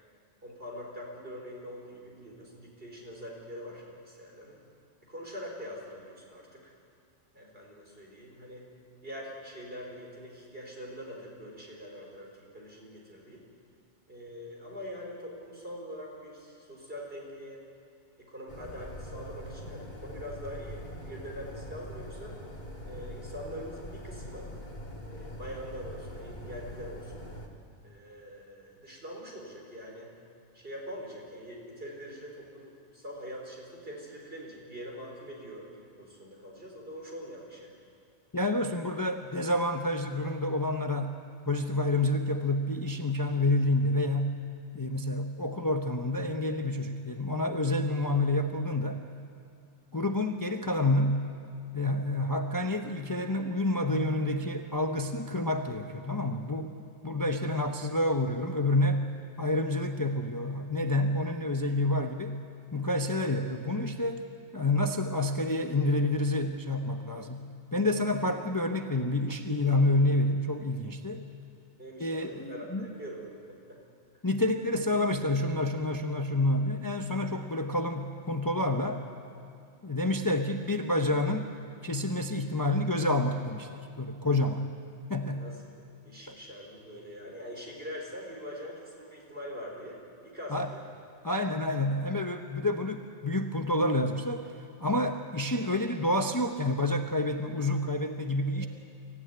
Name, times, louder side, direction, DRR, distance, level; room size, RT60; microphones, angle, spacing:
voice 1, 0.4-4.6 5.0-6.7 7.3-8.7 9.0-13.4 14.1-17.6 18.2-22.4 22.8-24.5 25.1-27.3 27.8-30.1 30.5-37.7 63.2-63.4 71.8-73.8 85.3-90.8 98.6-98.7, equal, 50° right, -1 dB, 5.0 m, -43 dB
sound 1, 18.5-27.5, equal, 40° left, 2.2 m, -43 dB
voice 2, 38.3-41.2 41.5-44.4 44.7-49.0 49.9-51.2 51.7-56.7 57.0-59.1 59.4-62.4 62.7-64.3 64.5-71.2 72.0-72.8 74.2-79.0 79.8-81.5 81.8-84.7 85.1-85.5 86.3-86.4 90.5-90.7 91.2-94.5 94.8-98.7, left 1 dB, 20° left, 5 dB, 0.8 m, -28 dB
24.5 x 16.0 x 9.5 m, 2.3 s
omnidirectional pair, 1.2 m